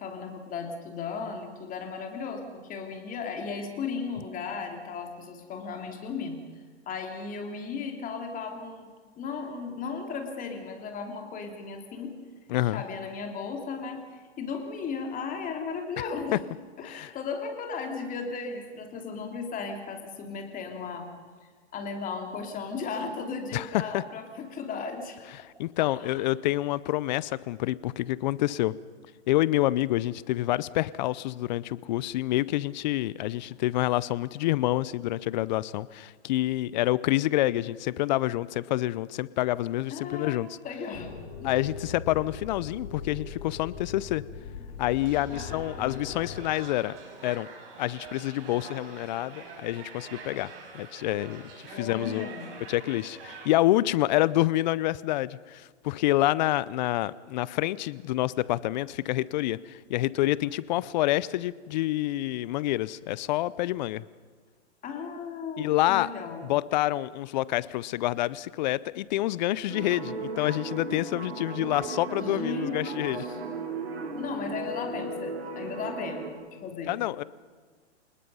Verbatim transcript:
Tava na faculdade estudando e tudo era maravilhoso, porque eu ia, e é escurinho o lugar e tal, as pessoas ficam realmente dormindo. Aí eu ia e tal, levava um, não, não um travesseirinho, mas levava uma coisinha assim, que Aham. cabia na minha bolsa, né? E dormia. Ai, era maravilhoso. Toda a faculdade devia ter isso, para as pessoas não precisarem ficar se submetendo a, a levar um colchão de ar todo dia para a faculdade. Então, eu, eu tenho uma promessa a cumprir, porque o que aconteceu? Eu e meu amigo, a gente teve vários percalços durante o curso e meio que a gente, a gente teve uma relação muito de irmão, assim, durante a graduação, que era o Chris e Greg. A gente sempre andava junto, sempre fazia junto, sempre pegava as mesmas disciplinas Ah, juntos. legal. Aí a gente se separou no finalzinho, porque a gente ficou só no T C C. Aí a missão, as missões finais era, eram, a gente precisa de bolsa remunerada, aí a gente conseguiu pegar. A gente, é, a gente fizemos o, o checklist. E a última era dormir na universidade. Porque lá na, na, na frente do nosso departamento fica a reitoria. E a reitoria tem tipo uma floresta de, de mangueiras. É só pé de manga. E Ah, que lá legal. botaram uns locais para você guardar a bicicleta e tem uns ganchos de rede. Então a gente ainda tem esse objetivo de ir lá só para dormir nos ganchos de rede. Gente. Não, mas ainda dá tempo, você- ainda dá tempo de Ah, fazer. não.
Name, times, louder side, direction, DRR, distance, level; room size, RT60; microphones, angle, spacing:
voice 1, 0.0-6.4 6.9-12.2 12.6-16.5 16.8-21.1 21.7-25.2 25.8-26.2 39.9-41.1 41.4-41.5 45.3-46.3 51.7-52.5 64.8-66.4 72.2-72.8 73.2-73.4 74.2-76.2 76.5-76.9, left 5 dB, 25° left, 3 dB, 3.0 m, -36 dB
voice 2, 12.5-12.8 16.0-16.4 16.8-17.1 23.5-24.0 25.6-28.7 29.3-40.5 41.4-44.2 44.8-46.9 47.2-47.5 47.8-51.4 51.7-52.3 52.7-64.0 65.6-66.1 66.4-73.2 76.9-77.2, left 16 dB, 40° left, 20 dB, 0.6 m, -27 dB
sound 1, 40.9-46.4, left 5 dB, 60° left, 5.5 m, -41 dB
sound 2, 45.0-53.7, right 4 dB, 50° right, 6.6 m, -46 dB
sound 3, 69.7-76.3, right 3 dB, 70° right, 5.2 m, -36 dB
27.5 x 19.5 x 5.6 m, 1.5 s
hypercardioid pair, 130°, 34 cm